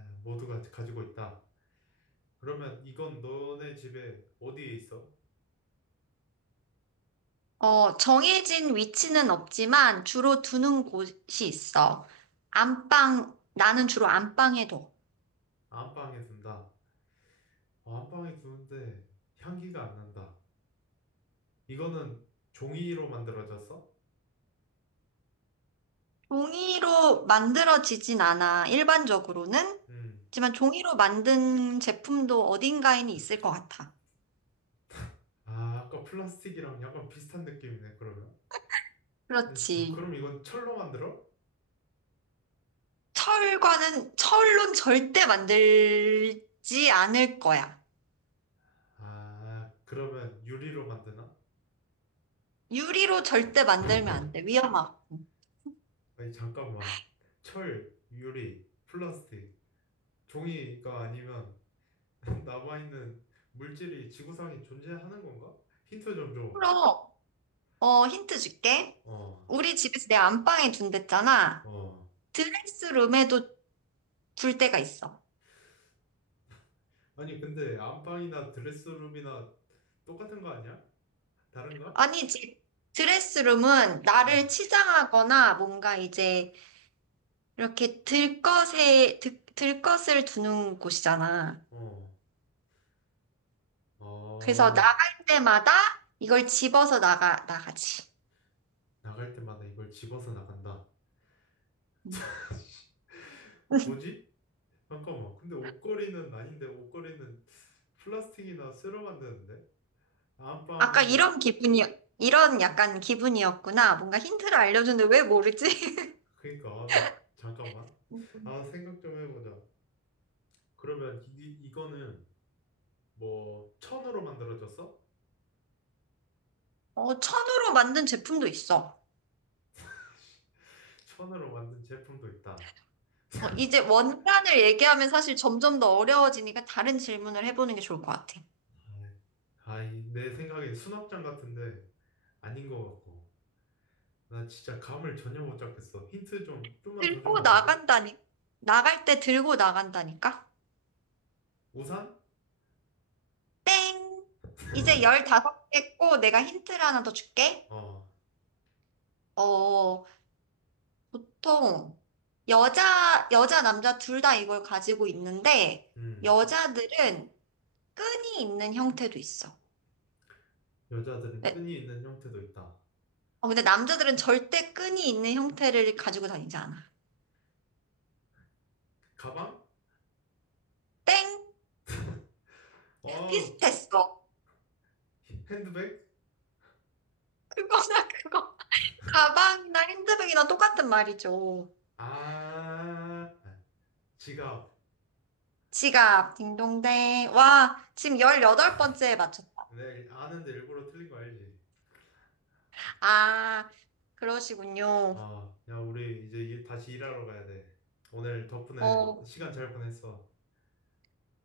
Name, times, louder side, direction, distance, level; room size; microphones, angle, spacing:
voice 1, 0.0-1.3 2.4-5.1 15.7-16.6 17.9-19.0 19.4-20.3 21.7-22.2 22.5-23.8 29.9-30.2 34.9-35.1 35.5-38.3 39.5-41.1 49.0-51.3 53.8-54.2 56.2-56.9 57.4-58.6 58.9-59.5 60.3-61.5 62.2-63.2 63.5-65.5 65.9-66.6 69.0-69.5 71.6-72.0 75.4-75.9 76.5-76.6 77.2-79.5 80.1-80.8 81.5-81.9 84.3-84.4 91.7-92.1 94.0-94.8 99.0-100.8 102.1-102.8 103.1-104.2 104.9-109.6 110.4-111.2 116.4-117.0 117.4-117.9 118.2-119.6 120.8-122.2 123.2-124.9 129.7-132.7 133.3-133.6 138.9-139.1 139.6-141.8 142.4-143.2 144.3-147.7 151.7-152.1 154.6-155.1 157.7-158.0 166.0-166.3 170.3-170.4 170.9-172.7 179.2-179.5 181.9-182.2 182.5-183.5 185.2-185.9 186.6-186.7 188.8-189.1 192.0-193.6 194.2-194.6 198.7-198.9 199.7-201.5 201.9-202.3 205.1-207.7 208.1-210.2, left 1 dB, 60° left, 3.7 m, -40 dB
voice 2, 7.6-12.1 12.5-14.9 26.3-29.8 30.3-33.9 38.5-38.8 39.3-40.0 43.1-46.4 46.7-47.7 52.7-55.2 56.8-57.0 66.5-67.1 67.8-68.9 69.5-71.6 72.3-73.4 74.4-75.2 82.0-82.5 82.9-86.5 87.6-91.6 94.4-98.0 102.0-102.2 103.7-103.9 110.8-111.9 112.2-116.1 116.9-117.1 118.1-118.5 127.0-128.9 133.4-138.2 147.0-148.1 148.7-150.4 153.7-154.2 154.7-155.4 155.7-157.6 159.4-160.0 161.1-161.9 162.5-165.8 166.2-167.3 168.0-169.5 171.4-171.5 173.4-176.8 181.1-181.5 183.3-184.1 187.6-191.7 195.7-199.3 202.7-203.7 204.2-205.2 208.8-209.2, right 7 dB, 90° right, 0.5 m, -24 dB
9.4 x 7.8 x 5.2 m
head